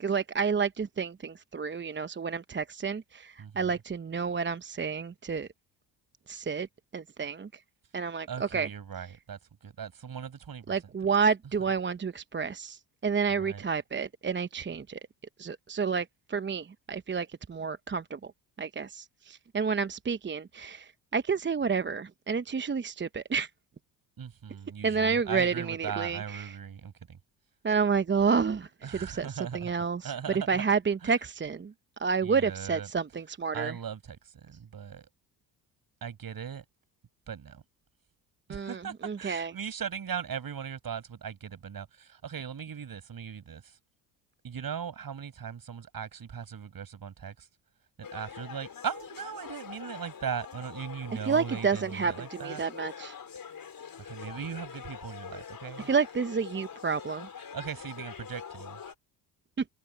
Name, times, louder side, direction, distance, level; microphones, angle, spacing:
voice 1, 0.0-5.5 6.3-6.7 6.9-7.6 7.9-8.7 10.7-15.0 15.4-18.3 18.6-23.5 24.8-26.6 27.6-31.7 32.0-33.8 38.5-39.5 51.2-53.2 55.8-57.3, right 5 dB, 25° right, 0.9 m, -30 dB
voice 2, 3.4-3.7 8.3-10.7 11.0-11.1 13.3-13.6 24.2-27.2 28.8-29.7 30.0-30.6 31.0-31.1 32.2-32.9 33.5-35.1 36.0-36.6 37.3-37.6 38.5-43.8 44.4-47.5 48.0-52.6 54.0-55.9 57.5-58.8, right 7 dB, 45° right, 6.5 m, -39 dB
sound 1, 48.0-58.9, left 7 dB, 45° left, 5.2 m, -44 dB
hypercardioid pair, 60°, 47 cm